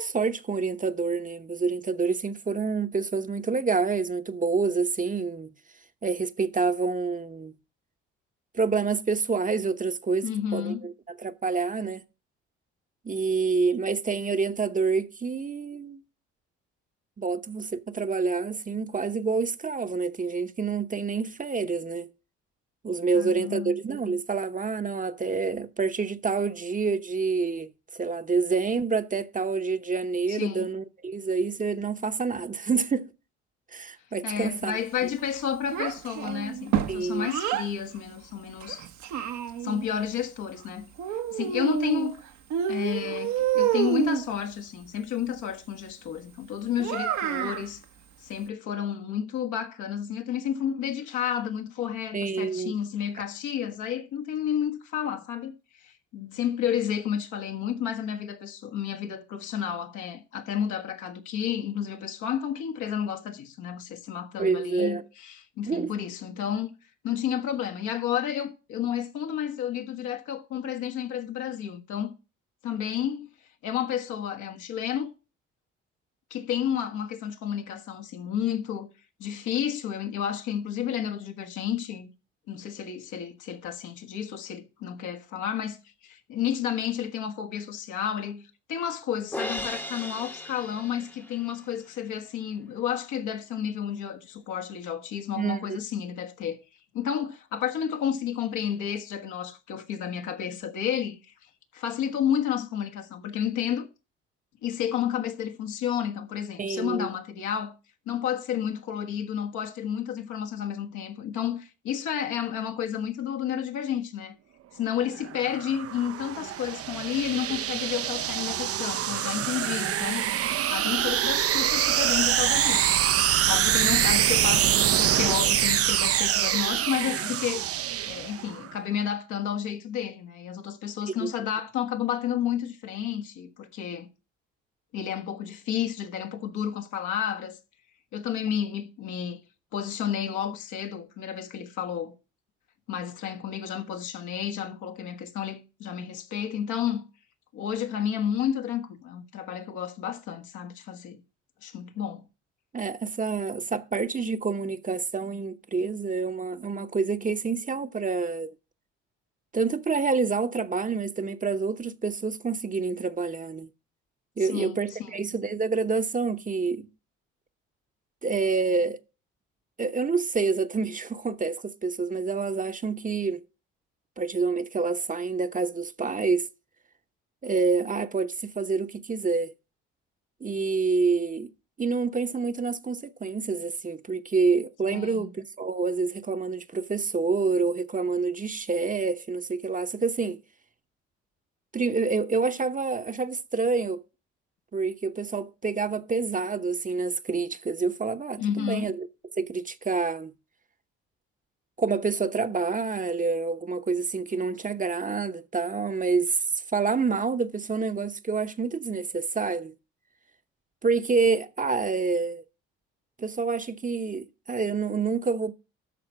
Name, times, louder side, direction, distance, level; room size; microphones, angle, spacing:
voice 1, 0.0-5.5 6.0-7.5 8.5-10.9 11.2-12.0 13.0-16.0 17.2-22.1 22.8-33.1 33.7-34.8 36.9-37.3 52.1-52.7 64.4-65.0 65.7-65.9 95.3-95.8 106.6-107.1 131.2-131.3 152.7-158.5 159.5-163.7 164.4-166.9 168.2-169.0 169.8-173.4 174.2-176.5 177.4-179.5 180.4-181.5 181.8-190.4 191.7-194.0 194.7-199.1 199.4-200.3 201.8-209.7 210.8-212.4 213.2-215.5, right 4 dB, 25° right, 0.9 m, -27 dB
voice 2, 10.2-10.9 23.1-23.8 30.3-30.7 34.2-38.9 39.6-42.2 42.7-47.8 48.2-66.7 67.0-72.1 72.6-73.3 73.6-75.1 76.3-78.9 79.2-82.1 82.5-85.8 86.0-96.6 96.9-101.3 101.7-103.9 104.6-107.7 108.1-114.3 114.7-120.2 120.7-123.0 123.5-134.1 134.9-137.6 138.1-139.4 139.7-142.1 142.9-147.1 147.5-151.2 151.6-152.2 164.4-165.1 184.9-185.3 198.4-198.9, left 9 dB, 75° left, 1.5 m, -31 dB
Child speech kid speaking, 35.7-37.7 38.6-39.8 41.0-42.2 42.5-44.3 46.8-47.7, right 9 dB, 70° right, 1.1 m, -28 dB
Crash cymbal, 89.3-91.6, equal, 5° left, 0.9 m, -36 dB
sound 1, 115.2-128.7, right 11 dB, 50° right, 0.6 m, -25 dB
13.0 x 4.3 x 7.3 m
supercardioid pair, 60°, 30 cm